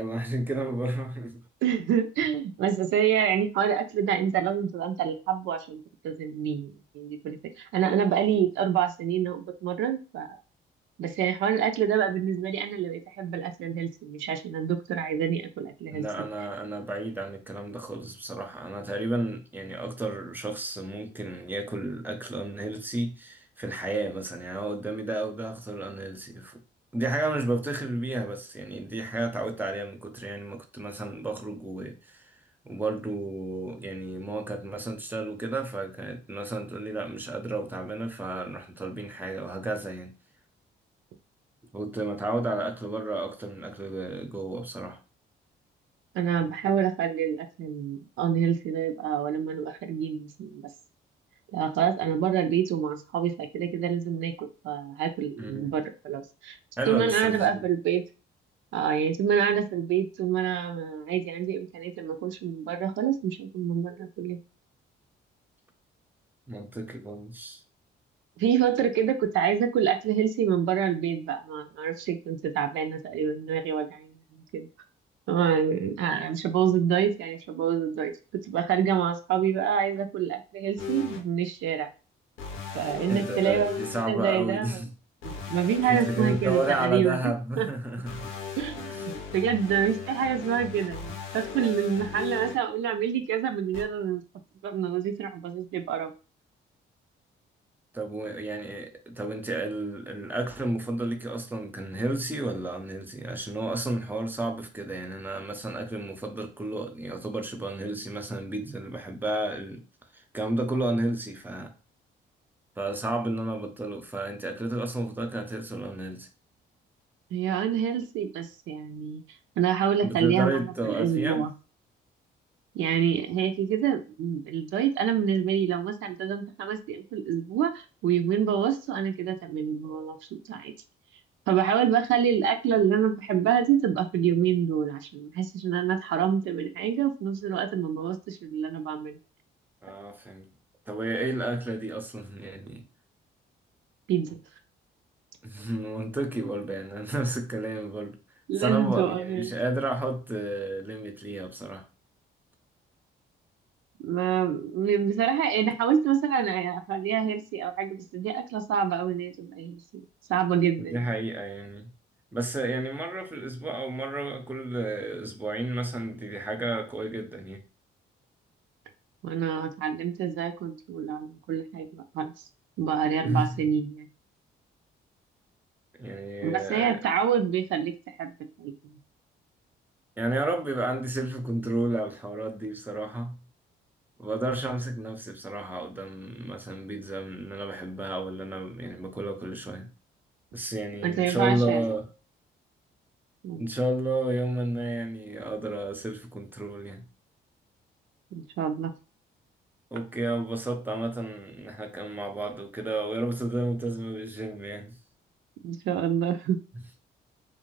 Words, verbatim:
عشان كده ببقى بس بس هي يعني حوار الاكل ده انت لازم تبقى انت اللي حابه عشان تلتزم بيه. يعني دي كل فكره. انا انا بقالي اربع سنين اهو بتمرن ف بس يعني حوار الاكل ده بقى بالنسبه لي انا اللي بقيت احب الاكل الهيلثي، مش عشان الدكتور عايزاني اكل اكل لا، هيلثي. انا انا بعيد عن الكلام ده خالص بصراحة. انا تقريبا يعني اكتر شخص ممكن ياكل اكل unhealthy في الحياة مثلا. يعني هو قدامي ده او ده اختار unhealthy. دي حاجة مش بفتخر بيها، بس يعني دي حاجة اتعودت عليها من كتر يعني ما كنت مثلا بخرج و... وبرضو يعني ماما كانت مثلا تشتغل وكده، فكانت مثلا تقول لي لا مش قادرة وتعبانة، فنروح طالبين حاجة وهكذا يعني. كنت متعود على أكل بره أكتر من أكل جوه بصراحة. انا بحاول اخلي الاكل الانهيلثي ده يبقى ولما نبقى خارجين مثلا بس. لا خلاص انا بره البيت ومع اصحابي فكده كده لازم ناكل فهاكل من مم. بره خلاص. بس طول حلوة ما انا قاعده بقى في الاستراتيجية. البيت اه يعني طول ما انا قاعده في البيت طول ما انا عادي عندي امكانيه إن ما اكلش من بره خلاص مش هاكل من بره كل. منطقي برضه. في فتره كده كنت عايزه اكل اكل هيلثي من بره البيت بقى، ما ما اعرفش كنت تعبانه تقريبا دماغي وجعانه كده. طبعا آه، مش هبوظ الدايت يعني مش هبوظ الدايت كنت بقى خارجه مع اصحابي بقى عايزه اكل اكل هيلثي من الشارع. ايه فانك تلاقي ده؟ بقى دي مكان صعبة زي أوي دي. ده ما فيش حاجه انت كده اسمها كده بتدوري على تقريبا. دهب. بجد مش في حاجة اسمها كده. بدخل المحل مثلا أقول له اعمل لي كذا من غير جبنة نظيف راح باصص لي بقرف. طب و- يعني طب انت ال- الأكل المفضل ليكي أصلا كان هيلسي ولا ان هيلسي؟ عشان هو أصلا الحوار صعب في كده. يعني أنا مثلا أكلي المفضل كله يعتبر شبه ان هيلسي. مثلا البيتزا اللي بحبها ال- الكلام ده كله ان هيلسي. ف... فصعب إن أنا أبطله. فأنت أكلتك أصلا المفضلة كانت هيلسي ولا ان هيلسي؟ هي ان هيلثي بس يعني أنا هحاول أخليها بتقدري مرة في توقفيها؟ الأسبوع. يعني هي كده كده الدايت أنا بالنسبة لي لو مثلا التزمت خمس أيام في الأسبوع ويومين بوظته أنا كده تمام ببقى مبسوطة عادي. فبحاول بقى أخلي الأكلة اللي أنا بحبها دي تبقى في اليومين دول عشان محسش إن أنا اتحرمت من حاجة وفي نفس الوقت ما بوظتش اللي أنا بعمله. اه فهمت. طب هي ايه الأكلة دي أصلا يعني؟ بيتزا. منطقي برضه يعني. أنا نفس الكلام برضه. بس أنا لازم ب- تبقى يعني مش هيلثي. قادر أحط ليميت ليها بصراحة. ما م- بصراحة يعني حاولت مثلا أخليها هيلثي أو حاجة بس دي أكلة صعبة أوي إن هي تبقى هيلثي صعبة دي جدا. حقيقة يعني. بس يعني مرة في الأسبوع أو مرة كل أسبوعين مثلا، دي, دي حاجة قوية جدا يعني. وأنا اتعلمت إزاي كنترول على كل حاجة بقى خلاص بقى لي أربع سنين يعني. بس هي يعني التعود بيخليك تحب الحاجة. يعني يا رب يبقى عندي سيلف كنترول على الحوارات دي بصراحة. مبقدرش أمسك نفسي بصراحة قدام مثلا بيتزا إن أنا بحبها أو اللي أنا يعني باكلها كل شوية. بس يعني ما إن شاء ينفعش يعني. الله. إن شاء الله يوما ما يعني أقدر سيلف كنترول يعني. إن شاء الله. أوكي، أنا اتبسطت عامة إن احنا كنا مع بعض وكده، ويا رب تفضل ملتزمة بالجيم يعني. إن شاء الله.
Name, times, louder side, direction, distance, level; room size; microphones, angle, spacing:
voice 1, 0.0-1.4 15.9-26.6 26.9-32.2 32.6-40.1 41.7-45.0 55.4-55.8 56.8-57.6 66.5-67.6 83.1-84.9 85.9-88.3 88.9-89.1 97.9-109.8 110.1-111.7 112.8-116.3 120.0-121.4 139.8-140.5 140.9-142.8 145.4-148.2 148.6-151.9 160.8-161.9 162.3-167.6 173.2-173.6 176.0-177.0 180.2-183.4 184.2-189.9 190.5-192.1 193.6-197.1 199.9-205.0, right 2 dB, 10° right, 0.5 m, -32 dB
voice 2, 1.6-10.4 11.0-16.0 46.1-50.7 51.5-56.6 56.9-58.0 58.7-64.4 68.4-74.7 75.3-78.1 78.4-81.9 82.7-83.8 84.1-84.8 85.2-87.7 88.6-94.2 94.6-96.1 117.3-119.2 119.6-121.5 122.7-130.7 131.5-139.2 144.1-144.4 148.5-149.5 154.0-161.1 169.2-172.3 172.8-174.1 176.4-177.9 178.2-179.0 191.0-191.8 193.4-193.6 198.3-198.9 205.6-206.6, right 9 dB, 75° right, 0.4 m, -27 dB
sound 1, 80.8-81.2 82.4-84.0 85.2-86.9 88.0-92.5 93.7-93.8, left 6 dB, 85° left, 0.7 m, -37 dB
2.5 x 2.1 x 3.0 m
cardioid pair, 90°, 20 cm